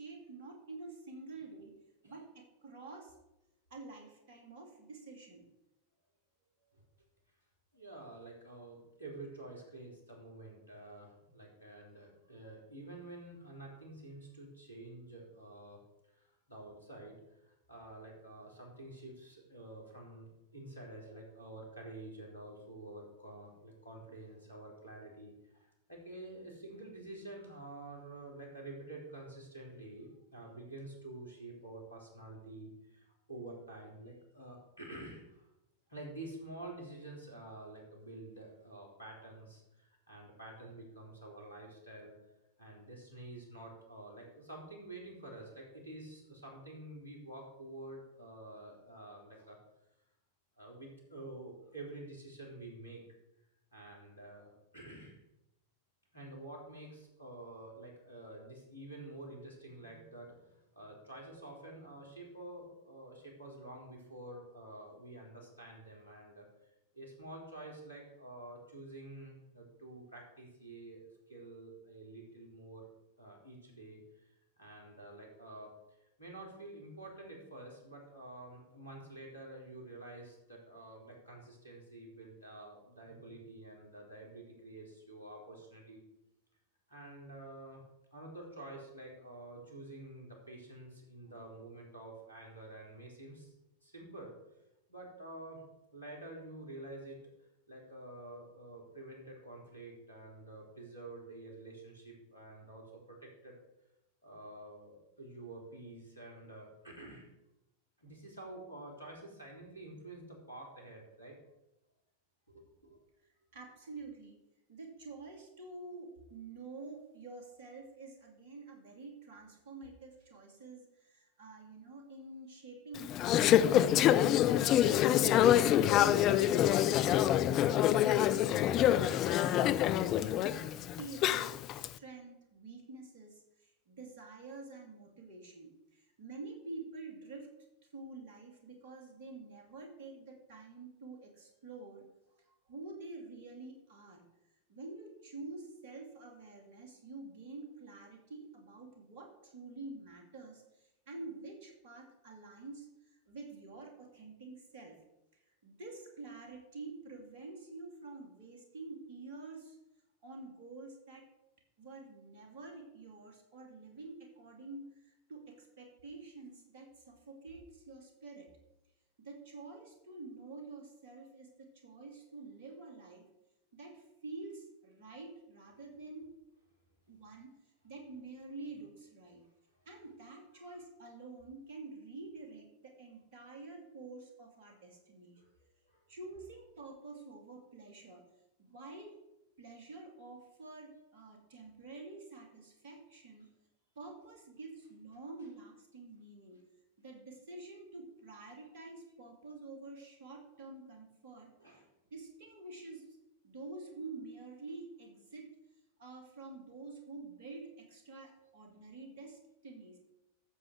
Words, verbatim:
shaped not in a single day but across a lifetime of decision. Yeah, like uh, every choice creates the moment, uh, like and uh, uh, even when uh, nothing seems to change uh, the outside, uh, like uh, something shifts uh, from inside us, like our courage and also our co- like confidence, our clarity. Like a, a single decision or uh, like a repeated consistently uh, begins to shape our personality over time. Like uh, like these small decisions uh, like build uh, patterns, and pattern becomes our lifestyle, and destiny is not uh, like something waiting for us, like it is something we walk toward uh, uh, like a uh, with uh, every decision we make. And uh, and what makes uh, like uh, this even more interesting, like that uh, choices often uh, shape uh, uh, shape us long before uh, we understand them. And uh, a small choice like uh, choosing uh, to practice a skill a little more uh, each day, and uh, like uh, may not feel important at first, but um, months later you realize that uh, like consistency build uh, the ability, and uh, the ability creates your opportunity. And uh, another choice like uh, choosing the patience in the moment of anger and may seem s- simple, but uh, later you realize it like uh, uh, prevented conflict, and uh, preserved a relationship, and also protected uh, your peace. And uh, this is how uh, choices silently influence the path ahead, right? Absolutely. The choice to know yourself is again a very transformative choices, uh, you know, in shaping Dude, you kind of sound like a cow the other day. Oh my god, you're mad. And I was like, what? strength, weaknesses, desires, and motivation. Many people drift through life because they never take the time to explore who they really are. When you choose self awareness, you gain clarity about what truly matters and which path aligns with your authentic self. This clarity prevents you from wasting years on goals that were never yours, or living according to expectations that suffocates your spirit. The choice to know yourself is the choice to live a life that feels right rather than one that merely looks right. And that choice alone can redirect the entire course of our destiny. Choosing purpose over pleasure, while pleasure offer uh, temporary satisfaction, purpose gives long lasting meaning. The decision to prioritize purpose over short term comfort distinguishes those who merely exit uh, from those who build extraordinary destinies.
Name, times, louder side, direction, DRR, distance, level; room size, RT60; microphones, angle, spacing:
voice 1, 0.0-1.7 2.0-3.1 3.7-5.5 113.5-114.4 114.7-124.0 124.2-137.5 137.9-142.0 142.4-144.2 144.7-155.0 155.6-159.8 160.2-161.3 161.8-168.5 169.2-173.2 173.7-176.4 177.1-177.5 177.8-179.4 179.9-185.3 186.1-188.2 188.6-189.2 189.6-193.5 193.9-196.6 197.0-201.5 202.1-203.1 203.4-205.5 206.0-210.0, right 3 dB, 50° right, 2 dB, 2.8 m, -48 dB
voice 2, 7.7-15.8 16.1-35.5 35.9-42.3 42.6-49.6 50.6-53.0 53.7-55.2 56.1-66.5 66.9-72.9 73.2-74.2 74.6-75.7 76.0-86.0 86.9-87.8 88.1-93.5 93.8-94.3 94.9-95.6 95.9-103.6 104.2-107.3 108.0-111.4 112.5-113.0 179.9-180.1 180.5-180.8 184.7-184.8 185.4-185.5 185.9-186.0 186.3-186.4 193.4-193.5 195.4-195.5 201.6-201.9, right 2 dB, 85° left, -2 dB, 3.8 m, -49 dB
Conversation / Chatter, 122.9-131.9, left 11 dB, 35° left, 0.4 m, -26 dB
13.0 x 7.6 x 4.8 m, 0.91 s
figure-of-eight pair, 90°, 0 cm